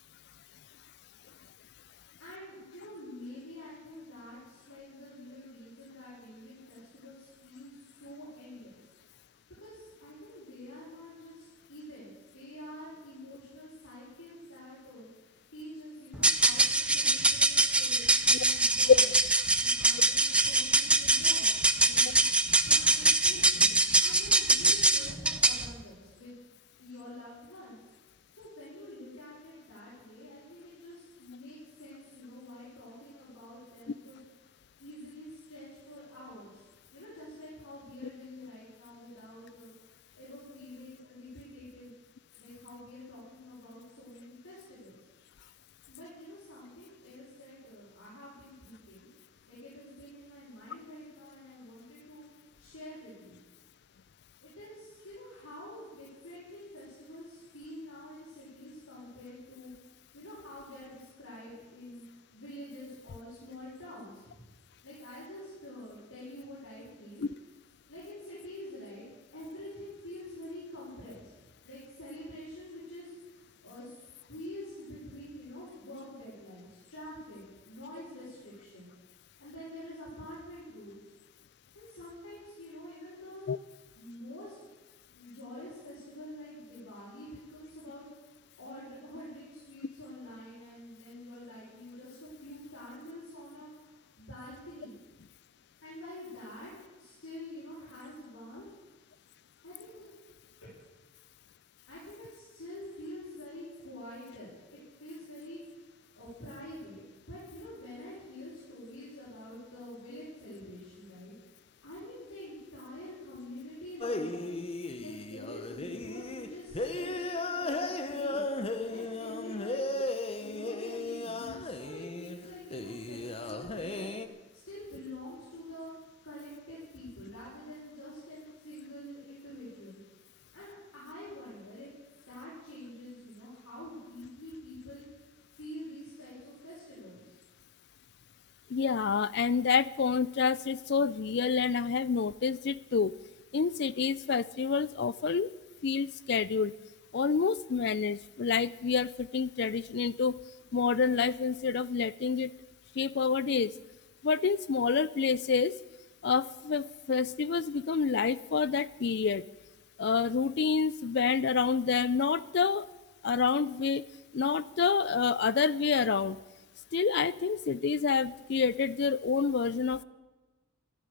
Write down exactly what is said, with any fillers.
And you know, maybe I think that's like the real reason that Indian festivals feel so endless. Because I think they are not just events, they are emotional cycles that uh, teach us, you know, how to celebrate uh, beyond borders and how to celebrate with joy and family safely and you know, being there for abundance with your loved ones. So when you look at it that way, I think it just makes sense, you know, why talking about them could easily stretch for hours. You know, just like how we are doing right now without uh, ever feeling repetitive, like how we are talking about so many festivals. But you know, something else that uh, I have been thinking, like it has been in my mind right now, and I wanted to share with you. It is, you know, how differently festivals feel now in cities compared to, you know, how they are described in villages or small towns. Like, I'll just uh, tell you what I feel. Like in cities, right, everything feels very compressed. Like celebration, which is uh, squeezed between, you know, work deadlines, traffic, noise restriction, and then there is apartment rules. And sometimes, you know, even the most joyous festival like Diwali becomes about order, ordering sweets online and then you're lighting just a few candles on a balcony. And while that still, you know, has warmth, I think I think it still feels very quieter. It feels very uh, private. But you know, when I hear stories about the village celebration, right? I mean, the entire community is involved. Like it is more than just celebrating a festival. Like everyone knows everyone, so it feels like you know, the festival there still belongs to the collective people rather than just a single individual. And I wonder if that changes, you know, how deeply people feel these types of festivals. Yeah, and that contrast is so real, and I have noticed it too. In cities, festivals often feel scheduled, almost managed, like we are fitting tradition into modern life instead of letting it shape our days. But in smaller places, uh, f- festivals become life for that period. Uh, routines bend around them, not the around way, not the uh, other way around. Still, I think cities have created their own version of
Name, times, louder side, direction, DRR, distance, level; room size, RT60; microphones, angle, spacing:
voice 1, 2.2-8.8 9.6-19.1 19.5-26.4 26.8-27.8 28.3-34.2 34.8-36.6 36.9-39.7 40.1-41.9 42.4-45.0 45.9-49.1 49.5-52.2 52.6-53.4 54.4-59.7 60.1-64.5 64.8-67.3 67.9-69.0 69.3-71.3 71.6-78.9 79.4-81.1 81.7-83.5 84.0-84.5 85.1-95.0 95.8-98.7 99.6-100.1 101.9-111.3 111.8-114.6 115.0-118.5 118.9-119.9 120.4-124.1 124.6-125.9 126.2-130.0 130.5-131.9 132.3-137.3, left 1 dB, 80° left, -8 dB, 5.7 m, -47 dB
sound 1, 16.1-25.7, right 2 dB, 5° right, 0.5 m, -24 dB
sound 2, 114.0-124.3, left 2 dB, 25° left, 0.7 m, -36 dB
voice 2, 138.7-143.1 143.5-145.5 145.8-146.7 147.1-150.3 150.7-152.5 153.0-153.7 154.2-155.7 156.2-159.4 160.0-162.8 163.2-164.0 164.3-166.4 166.9-170.0, left 5 dB, 50° left, 20 dB, 0.4 m, -28 dB
14.0 x 13.0 x 6.7 m, 1.2 s
head